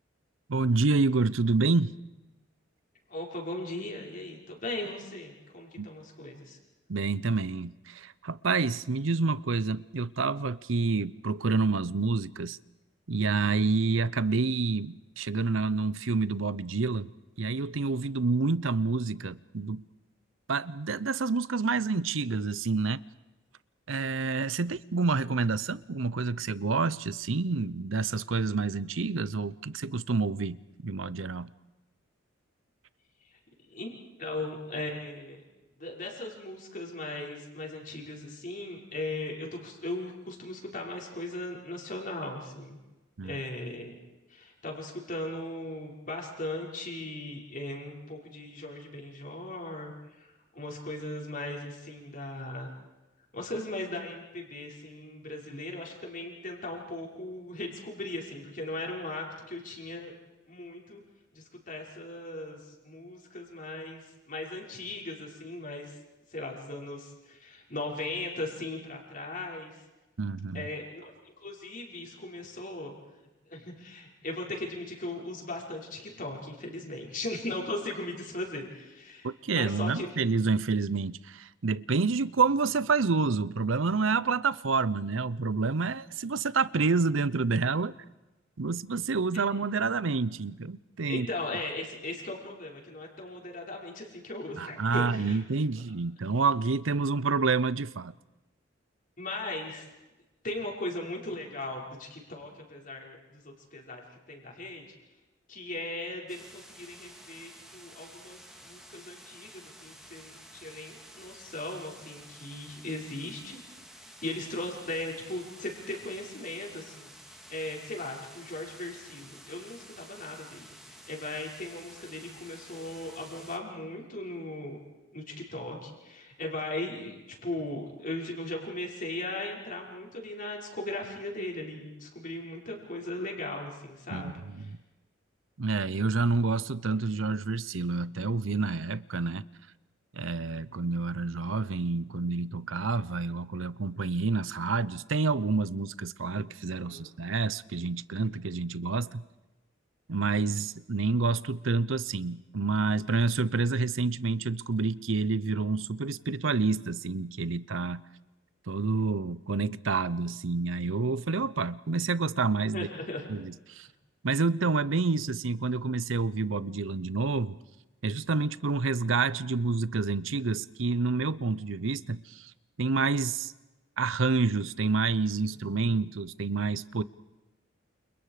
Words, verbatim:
Bom dia, Igor, tudo bem? Opa, bom dia. E aí? Tô bem, e você? Como que estão as coisas? Bem também. Rapaz, me diz uma coisa, eu estava aqui procurando umas músicas e aí acabei chegando na, num filme do Bob Dylan e aí eu tenho ouvido muita música do- pa- de- dessas músicas mais antigas, assim, né? É, você tem alguma recomendação, alguma coisa que você goste, assim, dessas coisas mais antigas ou o que que você costuma ouvir, de modo geral? Então, é, de- dessas músicas mais, mais antigas, assim, é, eu tô, cos- eu costumo escutar mais coisa nacional, assim. Hum. É, tava escutando bastante, é, um pouco de Jorge Benjor, umas coisas mais, assim, da... Umas coisas mais da M P B, assim, brasileira. Eu acho que também tentar um pouco redescobrir, assim, porque não era um hábito que eu tinha muito de escutar essas músicas mais, mais antigas, assim, mais, sei lá, dos anos noventa assim, para trás. Uhum. É, no- inclusive, isso começou. Eu vou ter que admitir que eu uso bastante o TikTok, infelizmente. Não consigo me desfazer. Por quê? Mas Não só é um que feliz ou infelizmente. Depende de como você faz uso. O problema não é a plataforma, né? O problema é se você está preso dentro dela ou se você usa ela moderadamente. Então, tem. Então, é, esse, esse que é o problema, que não é tão moderadamente assim que eu uso, sabe? Ah, entendi. Então, aqui temos um problema de fato. Mas tem uma coisa muito legal do TikTok, apesar dos outros pesares que tem da rede, que é deles conseguirem reviver, tipo, algumas músicas antigas, assim, que você não tinha nem noção, assim, que existe. E eles trouxeram, é, tipo, você ter conhecimento, assim, é, sei lá, tipo, Jorge Versilo. Eu não escutava nada dele. É, vai ter uma música dele que começou a bombar muito no, no TikTok. É, vai, tipo, eu, j- eu já comecei a entrar muito ali na discografia dele, ali, descobri muita coisa legal, assim, sabe? Uhum. É, eu já não gosto tanto de Jorge Vercillo. Eu até ouvi na época, né? É, quando eu era jovem, quando ele tocava, eu ac- acompanhei nas rádios. Tem algumas músicas, claro, que fizeram sucesso, que a gente canta, que a gente gosta, mas nem gosto tanto assim. Mas, para minha surpresa, recentemente eu descobri que ele virou um super espiritualista, assim, que ele tá todo conectado, assim. Aí eu falei, opa, comecei a gostar mais dele. Mas eu, então, é bem isso, assim, quando eu comecei a ouvir Bob Dylan de novo, é justamente por um resgate de músicas antigas que, no meu ponto de vista, tem mais arranjos, tem mais instrumentos, tem mais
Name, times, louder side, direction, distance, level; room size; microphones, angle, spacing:
voice 1, 0.5-1.9 5.8-5.9 6.9-12.6 13.1-17.1 17.4-19.8 20.5-23.0 23.9-30.6 30.8-31.5 43.2-43.3 70.2-70.6 79.2-87.9 88.6-91.3 94.6-98.1 134.1-134.8 135.6-139.4 140.1-149.2 150.1-158.0 158.7-162.9 163.3-163.9 164.2-167.6 168.0-172.5 172.8-173.5 174.0-177.0, right 4 dB, 90° right, 0.7 m, -28 dB
voice 2, 3.1-6.6 33.7-33.9 34.2-35.4 35.8-42.8 43.2-43.9 44.3-49.9 50.2-52.7 53.3-60.1 60.5-61.0 61.3-64.0 64.3-66.0 66.3-69.8 70.5-71.1 71.4-72.9 73.5-80.2 89.3-89.4 91.1-95.7 99.2-99.9 100.4-103.4 103.7-104.9 105.5-113.6 114.2-120.7 121.1-124.8 125.1-134.3 134.6-134.7 146.8-147.1 162.7-163.3 175.6-176.0, left 2 dB, 45° left, 5.8 m, -38 dB
sound 1, 106.3-123.6, right 1 dB, ahead, 2.8 m, -51 dB
29.0 x 29.0 x 5.0 m
head